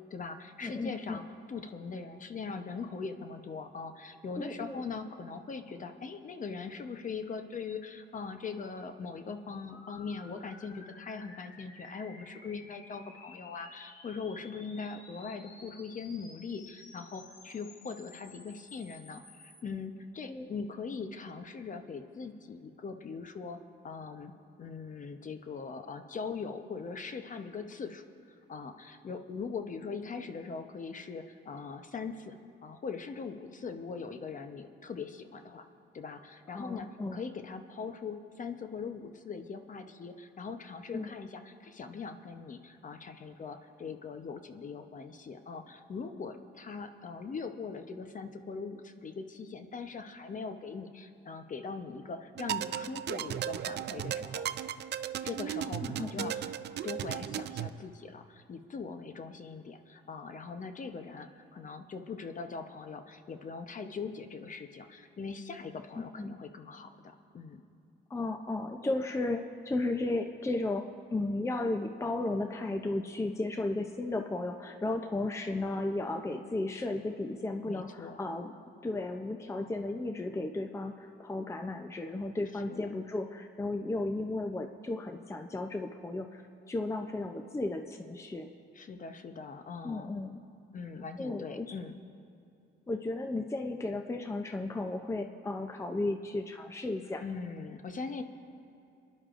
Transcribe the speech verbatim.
对吧？嗯世界上嗯嗯不同的人，世界上人口也那么多啊，有的时候嗯嗯呢，可能会觉得，哎，那个人是不是一个对于呃这个某一个方方面我感兴趣的，他也很感兴趣，哎，我们是不是应该交个朋友啊？或者说我是不是应该额外的付出一些努力，然后去获得他的一个信任呢？嗯，这嗯你可以尝试着给自己一个，比如说，嗯嗯，这个呃交友或者说试探的一个次数啊、如如果比如说一开始的时候可以是呃三次啊、或者甚至五次，如果有一个人你特别喜欢的话，对吧？然后呢，你可哦哦以给他抛出三次或者五次的一些话题，然后尝试着嗯看一下他想不想跟你啊、产生一个这个友情的一个关系啊、如果他呃越过了这个三次或者五次的一个期限，但是还没有给你呃给到你一个让你舒服的一个反馈的时候，这个时候可能就要多回来想一下自己了，以自我为中心一点啊、然后那这个人可能就不值得交朋友，也不用太纠结这个事情，因为下一个朋友肯定嗯。会更好的。嗯哦哦，就是就是这这种，嗯，要以包容的态度去接受一个新的朋友，然后同时呢，也要给自己设一个底线，不能没错，呃，对，无条件的一直给对方抛橄榄枝，然后对方接是，不住，然后又因为我就很想交这个朋友，就浪费了我自己的情绪。是的，是的，嗯嗯嗯，嗯，完全嗯，我对，嗯我觉得你的建议给的非常诚恳，我会呃考虑去尝试一下。嗯，我相信。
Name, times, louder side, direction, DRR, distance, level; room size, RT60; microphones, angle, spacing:
voice 1, 0.1-1.2 1.5-23.6 23.8-24.3 24.6-28.1 28.5-35.7 35.9-54.4 55.2-56.5 56.8-67.6 77.7-78.2 82.5-82.9 88.7-90.1 90.7-91.9 97.2-98.2, left 5 dB, 40° left, 7 dB, 0.8 m, -41 dB
voice 2, 0.6-1.2 4.4-4.8 20.3-20.5 36.5-37.2 40.9-41.2 55.8-56.3 66.0-66.4 68.1-78.5 78.8-88.5 89.8-90.4 91.2-91.7 92.9-97.2, left 2 dB, 15° left, 6 dB, 0.5 m, -34 dB
sound 1, 9.7-19.6, left 3 dB, 80° left, 2.0 m, -54 dB
sound 2, 52.4-57.7, right 10 dB, 60° right, 0.4 m, -36 dB
28.5 x 11.0 x 2.5 m, 2.6 s
cardioid pair, 90°, 20 cm